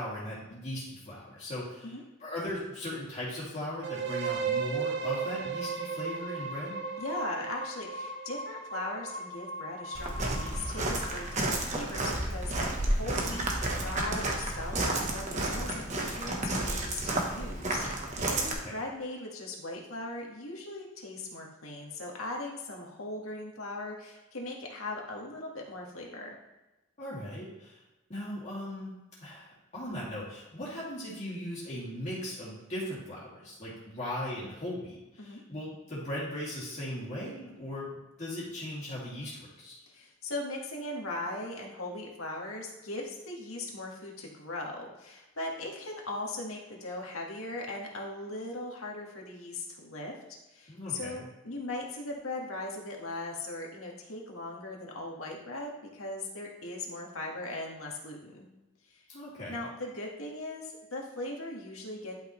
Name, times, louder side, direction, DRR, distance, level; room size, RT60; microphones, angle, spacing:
voice 1, 0.0-6.8 18.4-18.8 27.0-27.8 28.1-28.9 29.2-39.8 50.7-51.2 59.1-59.6, left 1 dB, 35° left, -8 dB, 2.8 m, -38 dB
sound 1, 3.8-11.6, right 5 dB, 55° right, 0.6 m, -36 dB
voice 2, 7.0-12.5 12.9-17.9 18.7-26.4 35.2-35.4 39.9-50.2 50.5-58.5 58.9-59.0 59.5-62.2, left 2 dB, 85° left, 0 dB, 1.8 m, -39 dB
Walk footsteps, 9.9-18.5, right 1 dB, 35° right, 1.2 m, -31 dB
11.0 x 5.8 x 3.2 m, 1.0 s
head